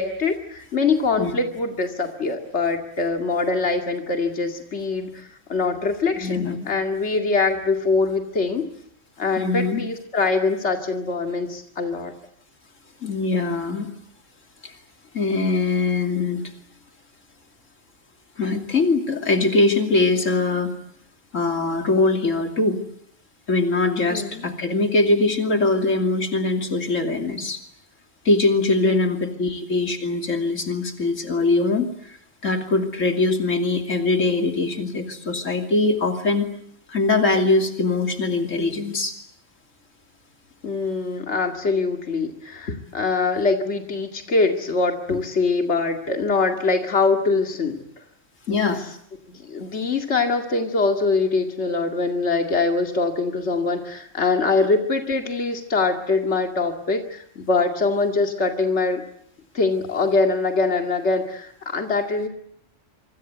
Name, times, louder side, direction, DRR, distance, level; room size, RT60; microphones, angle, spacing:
voice 1, 0.0-8.7 9.2-12.1 24.1-24.5 28.8-29.1 40.6-47.8 48.5-48.8 49.3-59.0 59.5-62.3, left 3 dB, 60° left, 4 dB, 2.5 m, -23 dB
voice 2, 6.2-6.6 9.4-9.8 13.0-13.9 14.6-14.7 15.1-16.5 18.4-20.7 21.3-22.8 23.5-27.6 28.2-32.2 32.4-36.5 36.9-39.2 45.1-45.2 48.5-48.8, left 3 dB, 90° left, 4 dB, 3.2 m, -22 dB
26.0 x 25.0 x 8.0 m, 0.68 s
omnidirectional pair, 1.3 m